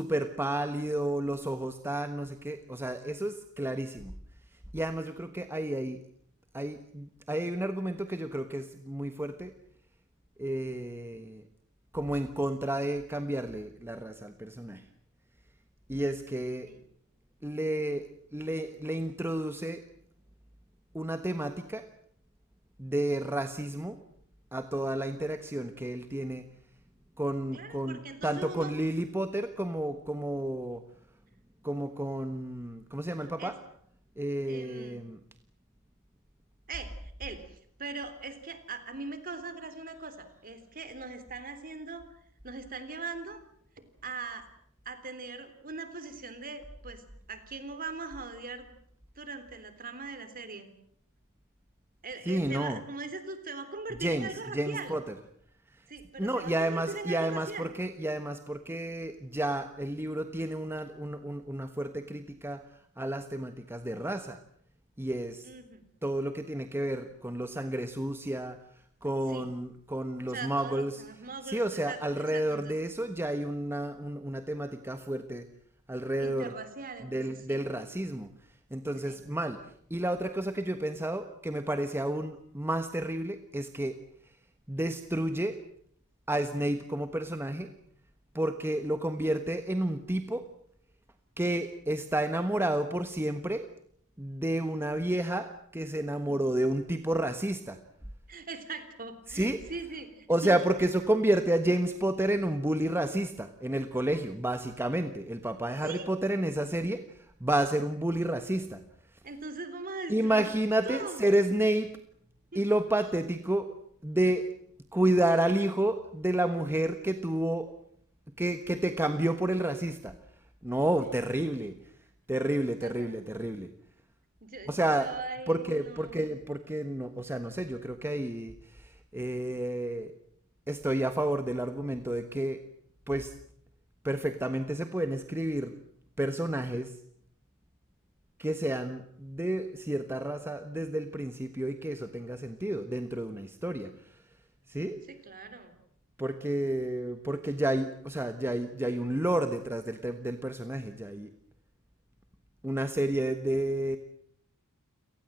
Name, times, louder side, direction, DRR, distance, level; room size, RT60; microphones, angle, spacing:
voice 1, 0.0-4.1 4.7-6.0 6.5-9.5 10.4-11.4 11.9-14.8 15.9-16.7 17.4-18.0 18.3-19.8 20.9-21.8 22.8-24.0 24.5-26.5 27.2-30.8 31.6-33.6 34.2-35.2 52.2-52.8 54.0-55.2 56.2-62.6 63.0-64.4 65.0-65.5 66.0-68.6 69.0-75.5 75.9-76.5 77.0-78.3 78.7-79.6 79.9-83.9 84.7-85.6 86.3-87.7 88.3-90.4 91.4-93.6 94.2-97.8 99.3-99.8 100.3-108.8 110.1-111.9 112.5-113.7 114.0-114.5 114.9-117.7 118.4-120.1 120.6-121.7 122.3-123.7 124.7-125.1 125.5-130.1 130.7-132.6 133.1-133.3 134.0-135.7 136.2-136.9 138.4-144.2 144.7-145.0 146.2-151.3 152.6-154.0, right 1 dB, 10° right, 8 dB, 1.3 m, -31 dB
voice 2, 27.5-28.7 33.4-33.5 34.5-35.1 36.7-42.1 42.4-43.4 44.0-44.5 44.9-47.0 47.3-48.7 49.2-50.7 52.0-54.9 55.9-57.7 65.4-65.8 69.3-69.5 70.2-72.7 76.2-77.6 79.0-79.2 96.3-96.4 98.3-100.5 105.8-106.1 109.2-110.5 110.8-111.2 112.5-112.6 121.0-121.1 122.8-123.2 124.4-126.3 145.1-145.7, right 3 dB, 40° right, 11 dB, 3.6 m, -41 dB
29.5 x 18.5 x 7.8 m, 0.67 s
head